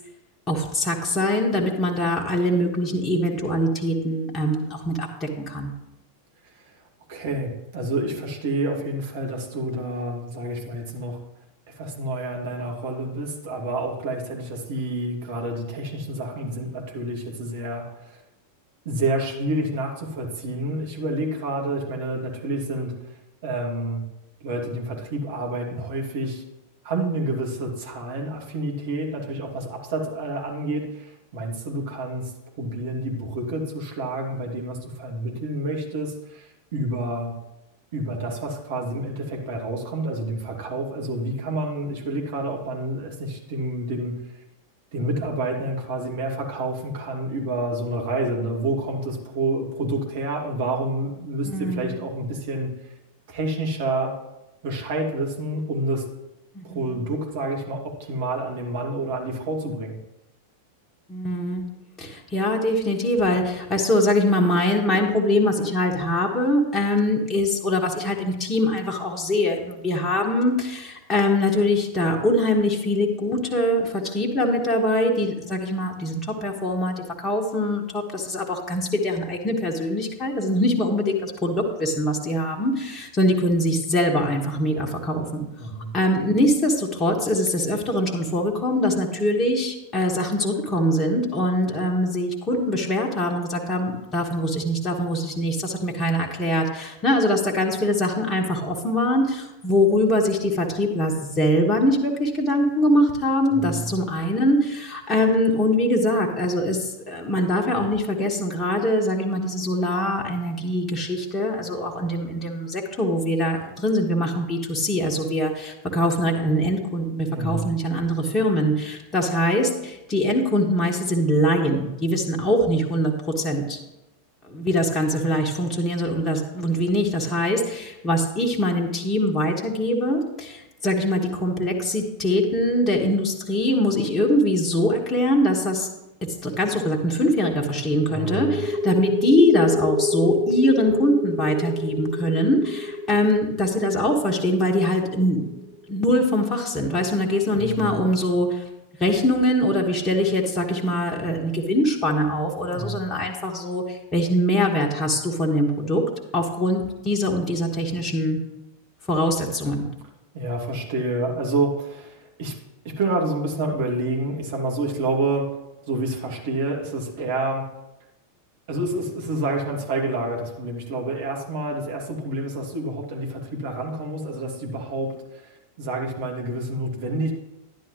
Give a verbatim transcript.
auf Zack sein, damit man da alle möglichen Eventualitäten ähm, auch mit abdecken kann. Okay, also ich verstehe auf jeden Fall, dass du da, sage ich mal, jetzt noch etwas neuer in deiner Rolle bist, aber auch gleichzeitig, dass die gerade die technischen Sachen sind natürlich jetzt sehr, sehr schwierig nachzuvollziehen. Ich überlege gerade, ich meine, natürlich sind ähm, Leute, die im Vertrieb arbeiten, häufig haben eine gewisse Zahlenaffinität, natürlich auch was Absatz äh, angeht. Meinst du, du kannst probieren, die Brücke zu schlagen bei dem, was du vermitteln möchtest, über, über das, was quasi im Endeffekt bei rauskommt, also dem Verkauf? Also wie kann man, ich überlege gerade, ob man es nicht dem, dem, dem Mitarbeitenden quasi mehr verkaufen kann über so eine Reise. Ne? Wo kommt das Pro, Produkt her und warum müsst ihr mhm. vielleicht auch ein bisschen technischer Bescheid wissen, um das Produkt, sage ich mal, optimal an den Mann oder an die Frau zu bringen? Ja, definitiv, weil, weißt du, sage ich mal, mein, mein Problem, was ich halt habe, ähm, ist, oder was ich halt im Team einfach auch sehe, wir haben ähm, natürlich da unheimlich viele gute Vertriebler mit dabei, die, sage ich mal, die sind Top-Performer, die verkaufen top, das ist aber auch ganz viel deren eigene Persönlichkeit, das ist nicht mal unbedingt das Produktwissen, was die haben, sondern die können sich selber einfach mega verkaufen. Ähm, nichtsdestotrotz ist es des Öfteren schon vorgekommen, dass natürlich äh, Sachen zurückgekommen sind und ähm, sich Kunden beschwert haben und gesagt haben, davon wusste ich nichts, davon wusste ich nichts, das hat mir keiner erklärt. Ne? Also dass da ganz viele Sachen einfach offen waren, worüber sich die Vertriebler selber nicht wirklich Gedanken gemacht haben, das zum einen. Ähm, und wie gesagt, also es, man darf ja auch nicht vergessen, gerade, sage ich mal, diese Solarenergie-Geschichte, also auch in dem, in dem Sektor, wo wir da drin sind, wir machen B zwei C, also wir verkaufen direkt an den Endkunden, wir verkaufen nicht an andere Firmen. Das heißt, die Endkunden meistens sind Laien, die wissen auch nicht hundert Prozent, wie das Ganze vielleicht funktionieren soll und, das, und wie nicht. Das heißt, was ich meinem Team weitergebe, sage ich mal, die Komplexitäten der Industrie muss ich irgendwie so erklären, dass das jetzt ganz so gesagt ein Fünfjähriger verstehen könnte, damit die das auch so ihren Kunden weitergeben können, ähm, dass sie das auch verstehen, weil die halt null vom Fach sind. Weißt du, und da geht es noch nicht mal um so Rechnungen oder wie stelle ich jetzt, sag ich mal, eine Gewinnspanne auf oder so, sondern einfach so, welchen Mehrwert hast du von dem Produkt aufgrund dieser und dieser technischen Voraussetzungen. Ja, verstehe. Also ich, ich bin gerade so ein bisschen am Überlegen, ich sag mal so, ich glaube, so wie ich es verstehe, ist es eher, also es ist, es ist, sage ich mal, ein zweigelagertes Problem. Ich glaube erstmal, das erste Problem ist, dass du überhaupt an die Vertriebler rankommen musst, also dass die überhaupt, sage ich mal, eine gewisse Notwendigkeit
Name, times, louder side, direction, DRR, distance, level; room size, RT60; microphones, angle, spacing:
voice 1, 0.5-5.7 51.5-52.0 56.5-57.0 61.1-61.6 62.0-85.5 85.9-123.8 124.5-135.9 136.4-145.5 145.9-148.6 149.0-156.0 156.3-158.4 159.1-159.9, left 1 dB, 20° left, -1 dB, 1.8 m, -23 dB
voice 2, 7.1-11.2 11.8-18.2 18.8-22.9 23.4-24.0 24.4-26.4 26.8-32.3 32.6-37.3 37.9-44.1 44.9-52.9 53.3-54.1 54.6-56.0 56.6-60.0 85.6-86.0 103.5-104.0 117.3-117.8 138.1-138.6 147.6-148.0 152.7-153.2 160.3-162.5 162.8-165.5 165.9-167.7 168.7-175.5 175.8-177.3, right 2 dB, 50° right, 0 dB, 2.4 m, -28 dB
sound 1, 138.2-145.6, left 2 dB, 5° right, 0.8 m, -27 dB
12.0 x 10.5 x 3.2 m, 0.95 s
figure-of-eight pair, 90°, 0 cm